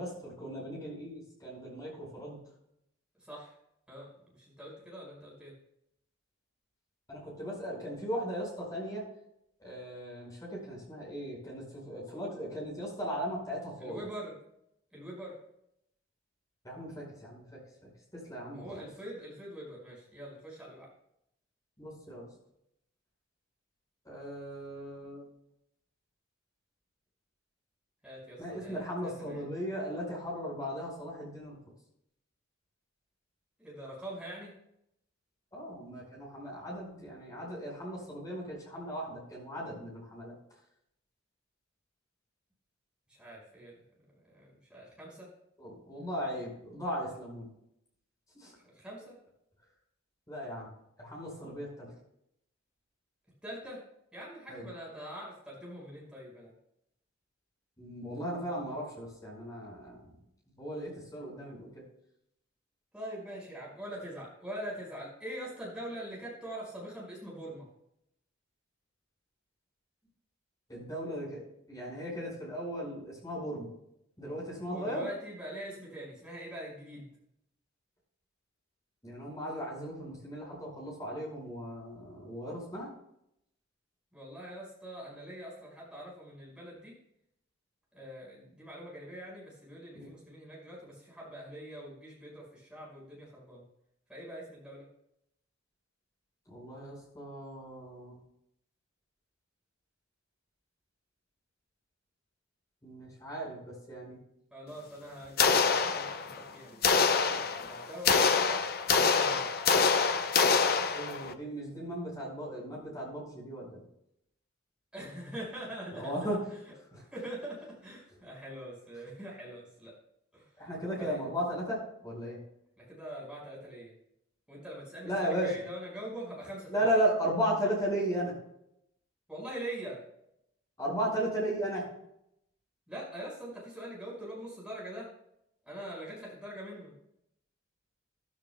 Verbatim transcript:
ماستر كنا بنيجي نقيس كان بالمايكروفاراد. صح. اه مش انت قلت كده ولا انت قلت ايه؟ انا كنت بسأل، كان في واحده يا اسطى ثانيه آه مش فاكر كان اسمها ايه، كانت في فلاكس، كانت يا اسطى العلامه بتاعتها فاضي. الويبر الويبر يا عم فاكس، يا عم فاكس فاكس تسلا يا عم. هو الفيض الفيض ويبر. ماشي يلا نخش على اللي بعده. بص يا اسطى آه هات يا ما اسطى اسم هات الحمله اسم ايه؟ الصليبيه التي حرر بعدها صلاح الدين القدس؟ ايه ده رقمها يعني؟ اه ما كانوا حم... عدد، يعني عدد الحمله الصليبيه ما كانتش حمله واحده، كانوا عدد من الحملات. مش عارف ايه. مش عارف. خمسة. والله عيب، ضاع اسلامون. خمسة. لا يا عم، الحمله الصليبيه الثالثه. التالتة يا عم الحاج، ما ايوه انا ده عارف ترتيبهم منين طيب انا. والله انا فعلا ما اعرفش، بس يعني انا هو لقيت السؤال قدامي بيقول كده. طيب ماشي يا عم، ولا تزعل ولا تزعل. ايه يا اسطى الدولة اللي كانت تعرف سابقا باسم بورما؟ الدوله اللي ك- يعني هي كانت في الاول اسمها بورما، دلوقتي اسمها اتغير. ودلوقتي بقى ليها اسم تاني. اسمها ايه بقى الجديد؟ يعني هم قعدوا يعذبوا في المسلمين لحد ما خلصوا عليهم و... وغيروا اسمها. والله يا اسطى انا ليا اصلا حد اعرفه من البلد دي. آه، دي معلومة جانبية يعني، بس بيقول لي ان في مم. مسلمين هناك دلوقتي، بس في حرب اهلية والجيش بيضرب في الشعب والدنيا خربانة. فايه بقى اسم الدولة؟ والله يا اسطى مش عارف، بس يعني خلاص انا هجاوب على الدولة. الدولة دي مش دي الماب بتاعت ب... الماب بتاعت بابجي دي ولا ايه؟ اه حلو بس حلو بس لا. احنا كده كده طيب أربعة ثلاثة ولا ايه؟ احنا كده أربعة تلاتة ليا، وانت لما تسألني لا السؤال يا الجاي ده باشا، وانا اجاوبه هبقى خمسة لا لا تلاتة. لا أربعة ثلاثة ليا انا، والله ليا. أربعة ثلاثة ليا انا. لا يا اسطى انت في سؤال جاوبته اللي هو بنص درجة ده، انا لغيت لك الدرجة منه.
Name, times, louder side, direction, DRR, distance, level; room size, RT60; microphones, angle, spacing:
voice 1, 0.0-2.4 7.1-9.0 9.6-14.0 16.6-17.4 18.1-18.9 21.8-22.3 24.1-25.3 28.4-31.5 35.5-40.3 45.6-47.5 48.4-48.5 50.3-50.7 51.0-51.9 54.5-54.7 57.8-60.1 60.6-61.7 70.7-73.7 74.2-75.1 79.0-82.9 89.9-90.1 96.5-98.2 102.8-104.2 106.9-107.7 110.9-113.8 115.9-116.4 116.9-117.0 120.6-122.4 125.0-125.5 126.7-128.3 130.8-131.9, equal, 20° left, -3 dB, 5.2 m, -36 dB
voice 2, 3.2-3.6 3.9-5.5 13.8-14.4 14.9-15.4 18.5-20.9 28.0-29.4 33.6-34.5 43.1-43.8 44.1-45.3 48.7-49.2 53.4-53.8 54.1-56.5 62.9-67.7 74.7-77.1 84.1-86.9 87.9-93.6 94.1-94.9 104.5-107.0 107.7-109.5 114.9-116.3 117.1-119.9 120.3-120.5 121.0-121.2 122.8-123.9 124.5-126.9 129.3-130.0 132.9-135.1 135.7-136.9, right 1 dB, 5° right, -5 dB, 5.2 m, -43 dB
sound 1, 105.4-106.4 106.8-111.3, left 5 dB, 45° left, 0.7 m, -26 dB
14.0 x 13.5 x 2.3 m, 0.77 s
head